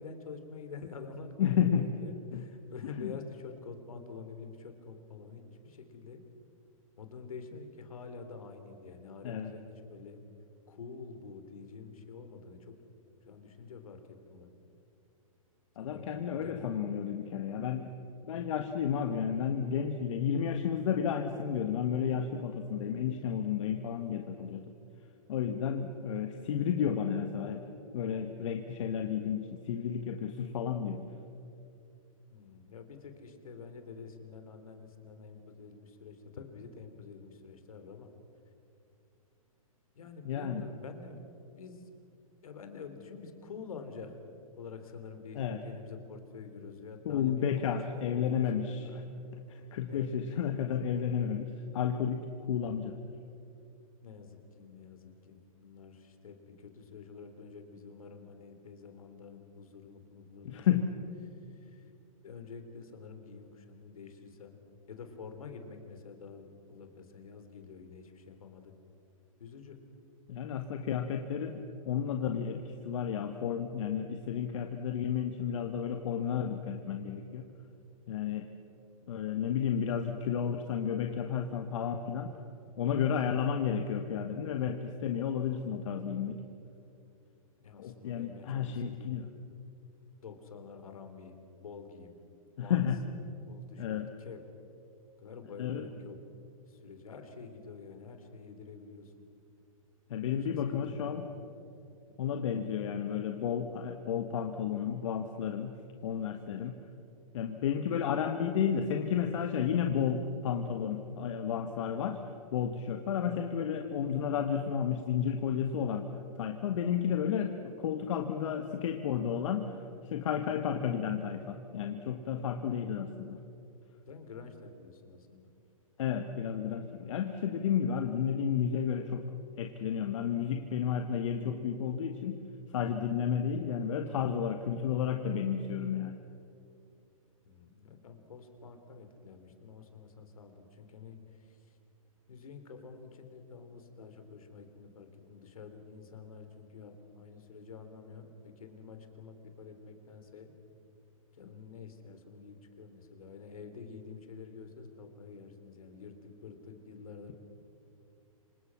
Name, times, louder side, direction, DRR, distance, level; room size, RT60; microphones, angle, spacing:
voice 1, 0.0-6.2 7.0-10.2 10.7-12.7 13.2-14.5 15.8-16.8 32.3-38.1 39.9-41.2 41.6-41.9 42.4-44.2 44.5-47.4 47.9-49.1 49.9-50.9 54.0-60.9 61.5-61.9 62.2-64.6 64.9-68.7 69.4-69.8 87.6-89.2 90.2-91.3 91.6-92.2 92.6-92.8 93.5-94.4 95.2-96.2 96.7-99.1 100.3-102.1 124.1-125.5 137.5-141.8 142.3-150.5 151.3-157.3, left 5 dB, 75° left, 7 dB, 3.6 m, -48 dB
voice 2, 1.4-2.0 2.3-2.4 3.0-3.1 9.2-9.5 15.7-17.9 18.3-24.7 25.3-27.6 27.9-31.0 40.2-40.6 45.3-45.6 47.0-48.9 49.5-52.9 60.4-60.9 61.5-61.6 70.3-71.6 71.8-77.4 78.1-78.5 79.1-82.3 82.8-86.4 87.8-89.3 92.6-93.0 93.8-94.1 95.6-95.9 100.1-101.2 102.2-105.7 106.0-106.7 107.3-112.2 112.5-116.0 116.4-123.4 126.0-129.2 129.6-132.4 132.7-136.2, left 8 dB, 60° left, 5 dB, 1.6 m, -32 dB
27.5 x 25.5 x 6.2 m, 2.6 s
hypercardioid pair, 130°, 18 cm